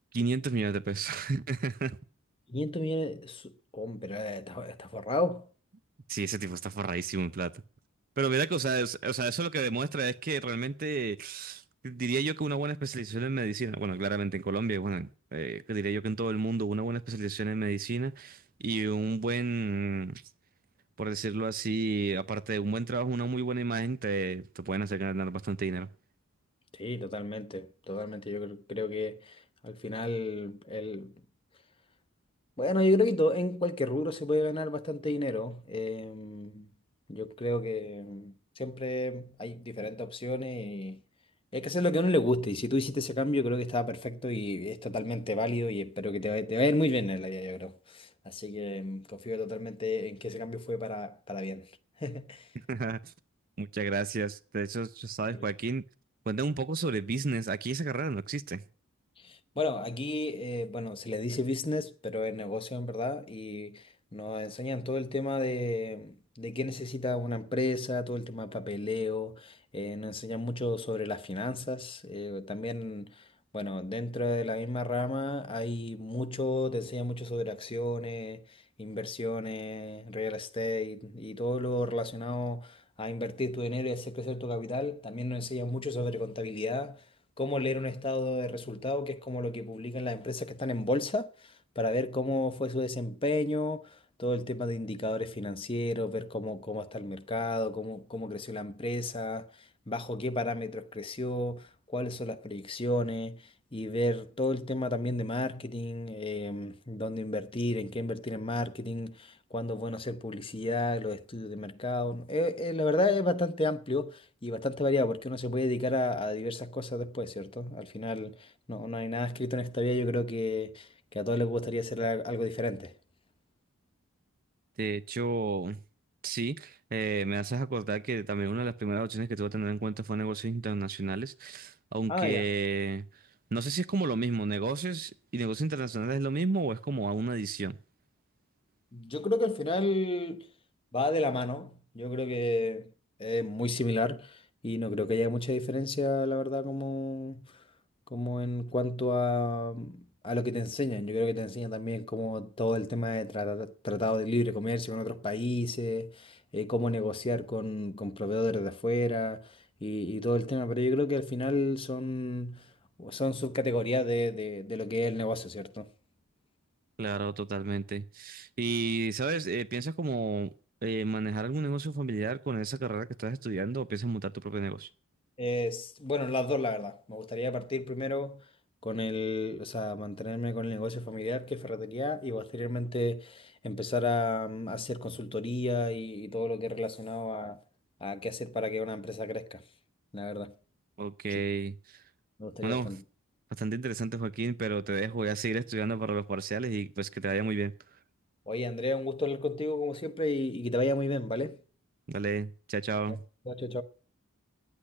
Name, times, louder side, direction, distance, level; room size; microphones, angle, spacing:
voice 1, 0.1-2.0 6.1-7.5 8.2-20.2 21.0-25.9 52.7-53.1 53.6-55.8 56.3-58.6 124.8-125.8 126.2-133.0 133.5-137.7 167.0-170.5 170.8-174.9 191.0-192.0 192.6-192.9 193.6-197.7 202.1-203.2, right 4 dB, 40° right, 0.5 m, -32 dB
voice 2, 2.5-5.5 26.7-31.1 32.6-36.7 37.1-41.0 41.5-51.7 52.0-52.5 55.3-55.5 59.2-73.2 73.5-87.0 87.4-103.4 103.7-122.9 132.1-132.4 138.9-140.5 140.9-142.9 143.2-147.6 148.1-162.7 163.0-165.9 175.4-178.4 178.8-187.6 188.0-189.6 190.1-190.5 191.3-191.4 192.4-193.0 198.5-201.6 203.5-203.8, left 2 dB, 25° left, 0.8 m, -32 dB
10.0 x 8.6 x 9.9 m
head